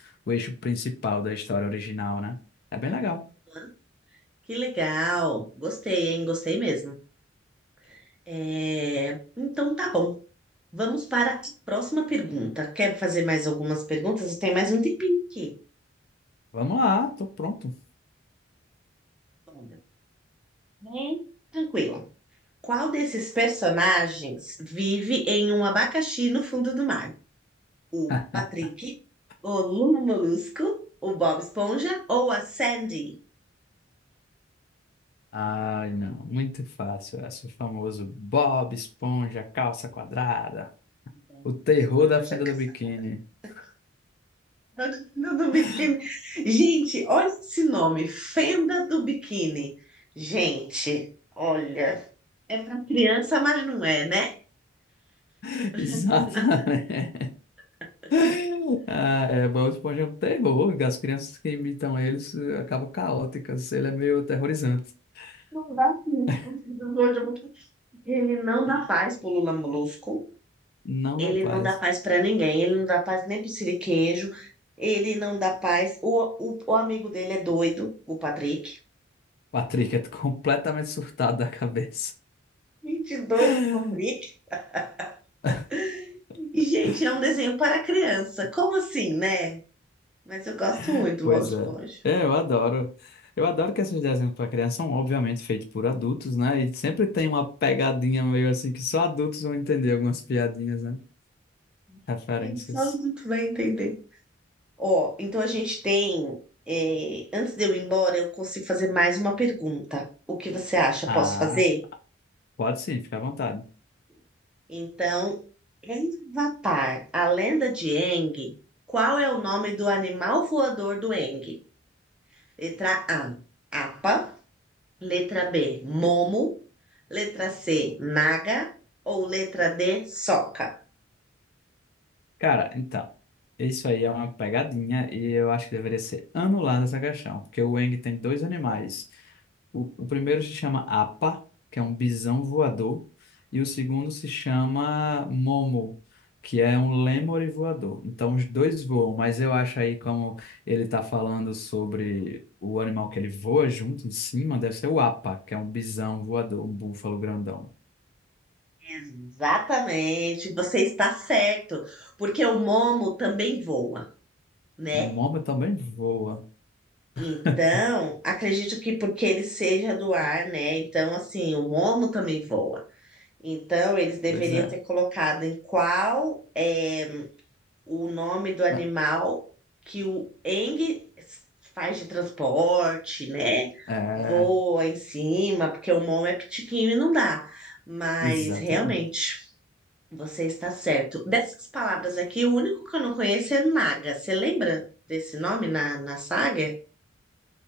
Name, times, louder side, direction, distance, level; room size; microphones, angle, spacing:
voice 1, 0.3-2.4 2.7-3.2 16.5-17.7 28.1-28.4 35.3-40.7 41.4-43.2 45.5-45.9 55.4-57.3 58.1-64.8 65.2-65.4 66.3-66.4 70.8-71.7 79.5-82.1 83.4-84.0 85.4-85.6 86.8-87.0 90.8-91.7 92.0-101.0 102.1-102.9 111.1-111.6 112.6-113.6 132.4-133.1 133.6-139.0 139.7-141.4 141.7-143.0 143.5-145.9 146.4-157.7 164.9-166.4 167.2-167.6 174.3-174.7 178.7-178.8 183.9-184.5 188.2-189.0, left 4 dB, 50° left, 0.4 m, -26 dB
voice 2, 4.5-6.9 8.3-10.1 10.7-15.6 19.5-19.8 20.8-21.2 21.5-22.0 22.6-27.1 27.9-28.9 29.4-30.7 31.0-33.2 41.3-41.5 43.4-43.5 44.8-49.7 50.2-51.1 51.4-52.0 52.5-54.3 55.7-56.5 65.5-67.4 68.1-70.2 71.2-74.5 74.8-78.8 82.8-85.2 85.5-89.6 90.3-91.9 101.9-102.0 102.4-103.9 104.8-106.4 106.7-111.8 114.7-115.4 115.8-118.5 118.9-121.5 122.6-123.4 123.7-124.3 125.0-126.5 127.1-128.7 129.1-130.8 158.8-164.0 164.8-165.2 167.2-172.8 173.4-177.3 177.9-179.4 179.9-181.0 181.8-183.9 184.1-189.4 190.1-191.5 191.7-194.8 195.1-196.8, right 1 dB, 5° right, 0.5 m, -26 dB
2.7 x 2.2 x 2.6 m
head